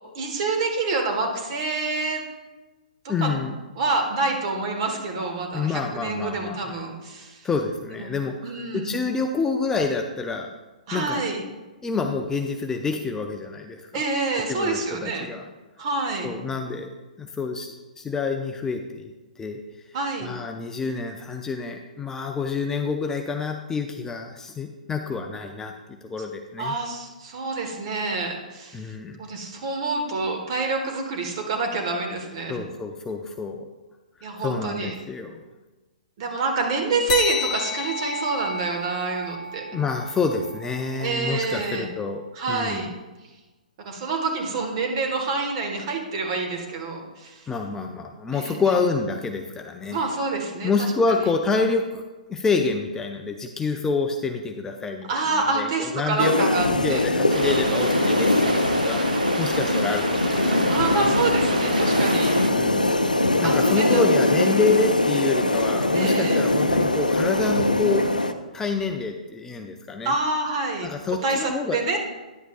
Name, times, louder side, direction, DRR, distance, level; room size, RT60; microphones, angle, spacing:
voice 1, 0.1-2.2 3.2-3.4 3.8-7.5 7.9-8.1 8.4-8.9 10.9-11.4 13.9-15.3 15.8-16.3 19.9-20.3 26.6-28.9 29.2-32.6 34.2-34.9 36.2-39.8 41.0-41.9 42.3-42.9 43.8-47.5 48.3-48.6 49.9-50.7 51.1-51.2 55.1-57.0 60.7-62.3 63.4-64.0 65.9-66.4 70.0-72.0, right 3 dB, 45° right, 3 dB, 1.4 m, -27 dB
voice 2, 3.1-3.5 5.5-6.8 7.4-10.6 10.9-11.2 11.8-14.0 14.5-15.4 16.2-16.9 17.2-19.1 19.4-19.6 20.2-26.8 28.7-29.2 32.5-33.7 34.4-35.4 39.7-42.2 42.5-42.9 47.5-50.0 50.6-52.0 52.3-55.2 55.6-59.1 59.4-61.1 62.5-62.9 63.3-68.1 68.5-70.1 70.8-71.8, left 4 dB, 10° left, 3 dB, 0.4 m, -27 dB
sound 1, 37.1-42.0, left 4 dB, 40° left, 0.8 m, -32 dB
sound 2, 56.2-68.3, left 2 dB, 90° left, 0.5 m, -22 dB
Stream, 57.3-62.5, right 2 dB, 75° right, 0.8 m, -30 dB
10.0 x 7.9 x 2.4 m, 1.2 s
figure-of-eight pair, 120°, 4 cm